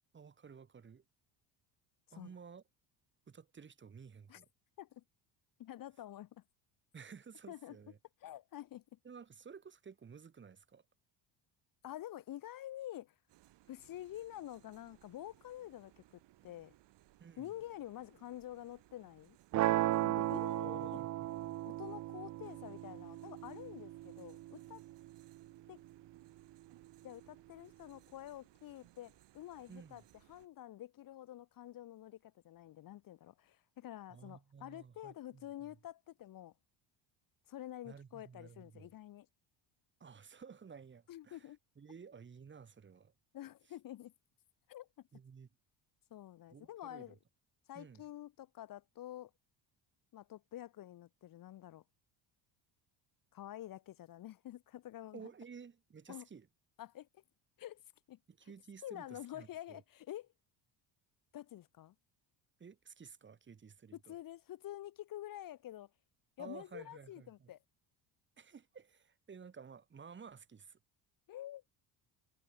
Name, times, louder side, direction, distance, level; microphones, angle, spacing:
voice 1, 0.1-1.0 2.1-2.6 3.3-4.5 6.9-8.0 9.0-10.8 17.2-17.6 20.6-21.6 29.7-30.1 34.1-35.8 37.8-38.9 40.0-41.5 41.8-43.1 45.1-45.5 46.5-47.2 47.7-48.0 55.1-56.5 58.3-59.8 62.6-64.2 66.4-67.5 68.4-70.8, right 6 dB, 25° right, 2.4 m, -54 dB
voice 2, 5.6-6.4 7.5-7.8 8.2-9.0 11.8-13.1 13.7-16.0 16.4-16.7 17.4-19.4 20.0-21.0 21.6-24.8 25.7-25.8 27.0-30.0 30.3-36.5 37.5-39.3 41.1-41.6 43.3-44.1 44.7-44.9 46.1-47.2 47.7-49.3 50.1-51.8 53.3-55.2 56.1-56.3 56.8-57.1 57.6-57.8 58.1-58.2 58.8-60.3 61.3-61.9 63.9-65.9 66.4-67.6 71.3-71.6, left 13 dB, 45° left, 1.1 m, -48 dB
sound 1, 13.3-30.5, right 16 dB, 65° right, 2.7 m, -66 dB
Clean A Chord, 19.5-25.6, right 15 dB, 40° right, 0.4 m, -36 dB
cardioid pair, 145°, 46 cm